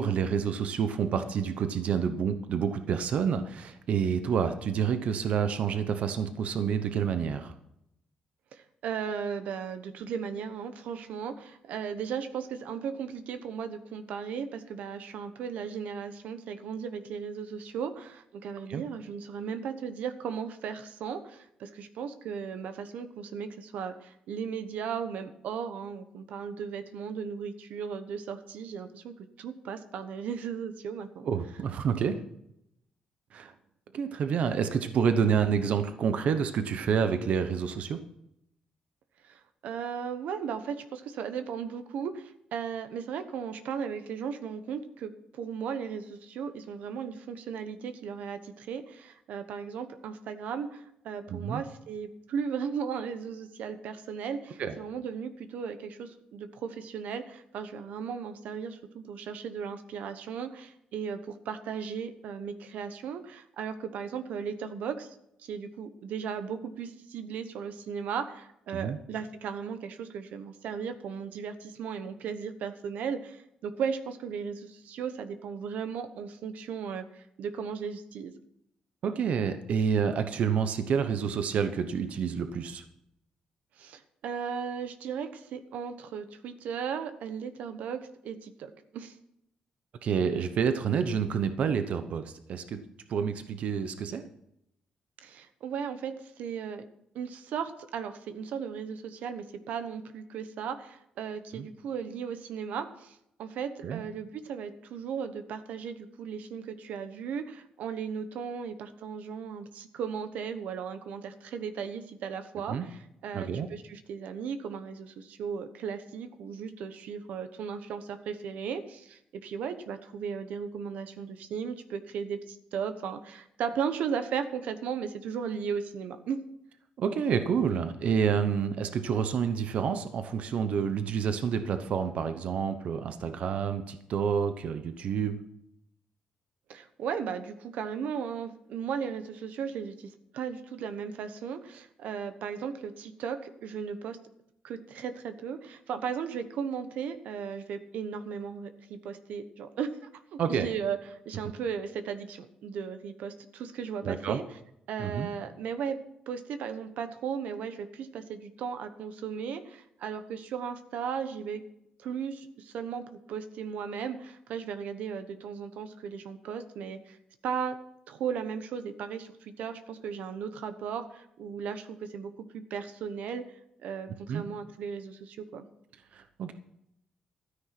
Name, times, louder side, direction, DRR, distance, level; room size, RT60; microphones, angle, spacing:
voice 1, 0.0-7.5 18.7-18.8 31.2-32.2 33.3-33.5 33.9-38.0 51.3-51.6 54.6-54.7 68.7-69.0 79.0-82.8 90.0-92.8 93.1-94.3 101.5-101.7 103.8-104.0 112.7-112.9 113.3-113.7 127.0-135.4 150.4-150.7 154.0-154.4 155.0-155.3 174.3-174.4 176.1-176.5, right 7 dB, 60° right, 9 dB, 0.9 m, -28 dB
voice 2, 8.5-31.3 39.2-78.3 83.8-89.2 95.2-96.8 97.1-126.4 136.7-144.2 144.6-149.9 150.3-154.4 154.9-156.0 156.3-161.6 162.0-167.2 167.4-167.8 168.1-173.4 173.8-175.6, right 7 dB, 85° right, 9 dB, 1.0 m, -36 dB
13.0 x 9.8 x 5.9 m, 0.78 s
cardioid pair, 140°, 3 cm